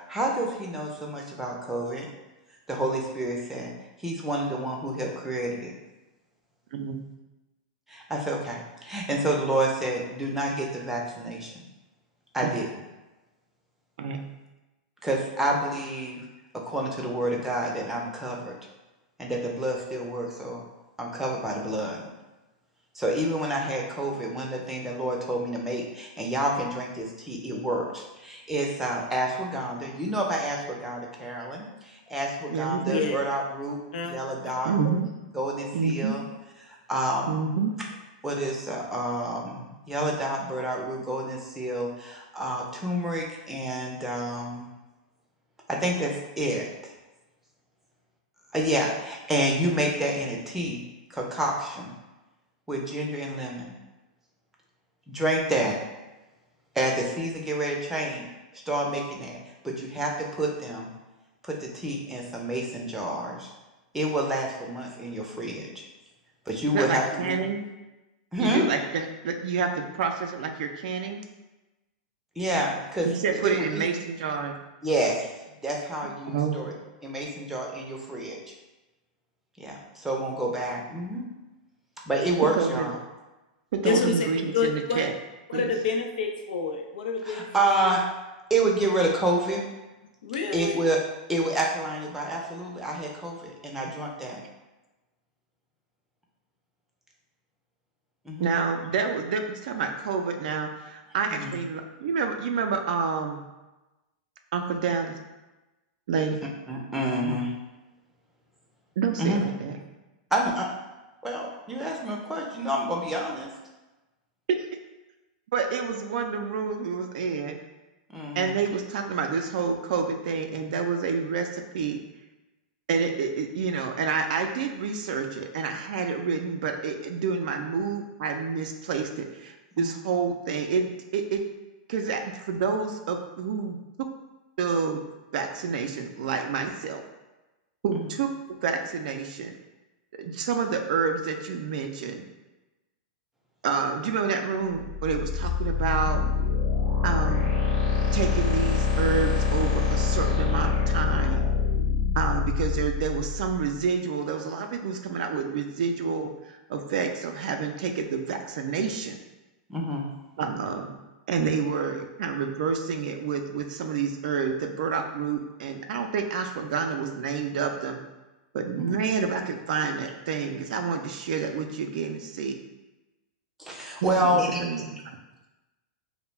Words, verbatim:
How does he know so much about COVID? The Holy Spirit said, he's one of the one who helped create it. Mm-hmm. I said, okay. And so the Lord said, do not get the vaccination. I didn't. Mm-hmm. Because I believe, according to the word of God, that I'm covered and that the blood still works, so I'm covered by the blood. So even when I had COVID, one of the things the Lord told me to make, and y'all can drink this tea, it works, is uh, ashwagandha. You know about ashwagandha, Carolyn. Ashwagandha, mm-hmm. burdock root, mm-hmm. yellow dot, mm-hmm. golden seal. Mm-hmm. Um, mm-hmm. What is uh, um, yellow dot, burdock root, golden seal, uh, turmeric, and um, I think that's it. Uh, yeah, and you make that in a tea concoction with ginger and lemon. Drink that. As the season get ready to change, start making that. But you have to put them, put the tea in some mason jars. It will last for months in your fridge. But you will like have to. Canning? Mm-hmm. You like the, you have to process it like you're canning? Yeah, because you said put it in mason jar. Yes, that's how you mm-hmm. store it in mason jar in your fridge. Yeah, so it won't go bad. Mm-hmm. But it works, y'all. But those ingredients in the tea. What are the benefits for it? What are the benefits? Uh, it would get rid of COVID. Really? It will. It will alkaline your body. Absolutely. I had COVID and I drank that. Mm-hmm. Now that was that was talking about COVID. Now I actually, you remember, you remember, um, Uncle Dallas, lady. Mm-hmm. Don't say mm-hmm. anything. I, I, well, you asked me a question. You know I'm gonna be honest. But it was one of the rooms we was in, mm-hmm. and they was talking about this whole COVID thing, and there was a recipe, and it, it, it you know, and I, I did research it, and I had it written, but it, during my move, I misplaced it. This whole thing, it, it, it, because for those of who took the vaccination, like myself, who took the vaccination, some of the herbs that you mentioned. Um, do you remember that room when it was talking about um, taking these herbs over a certain amount of time? Um, because there there was some residual, there was a lot of people who was coming out with residual effects of having taken the vaccination. Mm-hmm. Uh, and they were kind of reversing it with, with some of these herbs, the burdock root, and I don't think ashwagandha was named of them, but man, if I could find that thing, because I wanted to share that with you again to see. Well,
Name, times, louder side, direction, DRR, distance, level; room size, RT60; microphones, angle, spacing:
voice 1, 0.1-2.1 2.7-3.7 4.0-5.7 7.9-11.6 12.3-12.7 15.0-16.3 16.5-18.5 19.2-20.6 21.0-22.0 22.9-34.7 35.3-36.2 36.6-37.5 38.2-44.7 45.7-46.9 48.5-50.8 51.1-51.9 52.7-53.7 55.1-55.7 56.7-58.3 58.7-59.4 59.6-60.9 61.4-63.5 63.9-65.8 66.5-67.4 68.3-68.6 72.4-73.1 73.4-73.9 74.8-75.3 75.6-76.7 77.0-78.5 79.6-81.2 82.1-83.0 83.8-84.0 87.2-88.0 88.5-89.6 90.5-91.0 91.3-94.4 98.2-98.5 101.3-101.6 106.7-107.5 109.2-109.4 110.3-110.7 111.2-113.5 118.1-118.5 129.8-130.0 137.9-138.1 159.7-160.1 168.8-168.9 173.6-174.8, right 1 dB, 5° right, -2 dB, 0.5 m, -29 dB
voice 2, 32.5-33.1 34.6-35.1 35.7-36.2 37.3-37.7 66.7-67.6 68.4-71.2 73.0-74.5 76.3-76.6 82.6-82.9 83.7-85.1 85.5-85.7 98.4-103.4 104.5-105.2 106.1-106.4 109.0-109.8 114.5-114.6 115.5-117.6 118.4-122.0 122.9-131.4 131.9-133.8 134.6-135.0 135.3-137.0 137.8-138.3 138.6-139.5 140.2-142.2 143.6-146.2 147.0-147.6 148.1-151.4 152.2-156.3 156.7-159.2 160.4-161.0 161.3-168.0 168.5-172.6 174.0-174.8, right 5 dB, 75° right, 6 dB, 0.3 m, -28 dB
voice 3, 83.8-84.3 84.5-85.1 85.5-87.5 87.8-88.0 90.2-90.9, left 5 dB, 80° left, 3 dB, 0.4 m, -28 dB
sound 1, 144.8-153.7, left 6 dB, 40° left, 1.0 m, -25 dB
2.2 x 2.1 x 3.1 m, 1.1 s
hypercardioid pair, 125°, 5 cm